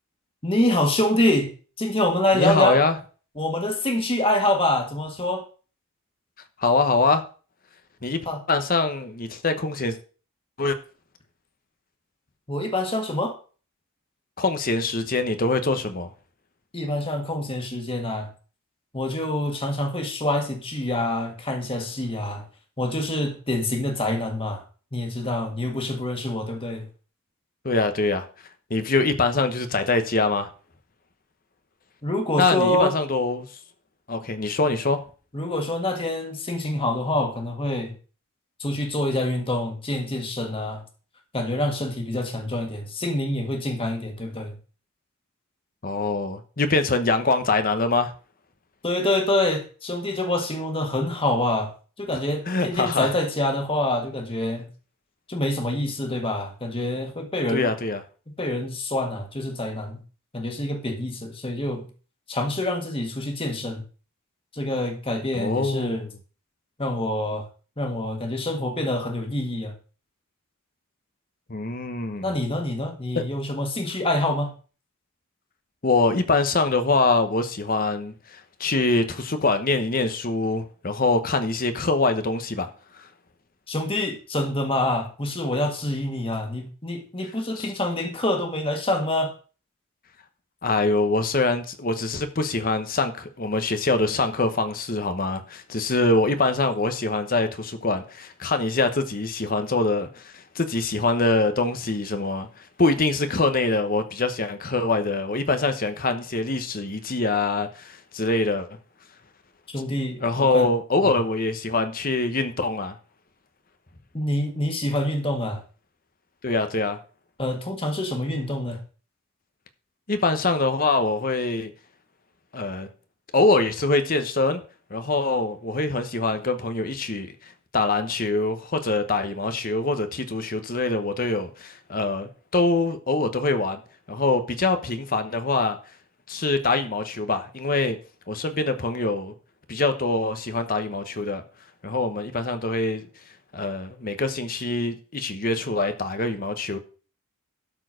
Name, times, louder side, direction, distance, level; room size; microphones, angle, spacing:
voice 1, 0.4-1.5 1.8-2.8 3.4-5.5 8.3-8.4 12.5-13.4 16.7-18.3 18.9-22.5 22.8-24.6 24.9-26.9 32.0-32.9 35.3-38.0 38.6-40.8 41.3-44.6 48.8-51.7 52.0-54.7 55.3-57.7 58.3-60.0 60.3-61.9 62.3-63.9 64.5-66.1 66.8-67.5 67.8-69.7 72.2-74.5 83.7-89.3 109.7-110.7 111.0-111.1 114.1-115.6 117.4-118.8, left 1 dB, 25° left, 1.7 m, -26 dB
voice 2, 2.3-3.0 6.6-7.2 8.0-8.2 8.5-10.0 10.6-10.7 14.4-16.1 27.6-28.3 28.7-30.5 32.4-33.5 34.1-35.0 45.8-48.1 52.5-53.1 57.5-58.0 65.3-66.1 71.5-72.3 75.8-82.7 82.9-83.0 87.6-87.7 90.6-102.5 102.8-108.7 110.2-113.0 116.4-117.0 120.1-121.7 122.5-122.9 123.3-124.6 124.9-133.8 134.1-135.8 136.3-138.0 138.3-139.3 139.7-141.4 141.8-143.1 143.5-146.8, left 3 dB, 40° left, 1.0 m, -24 dB
12.0 x 4.6 x 6.2 m
head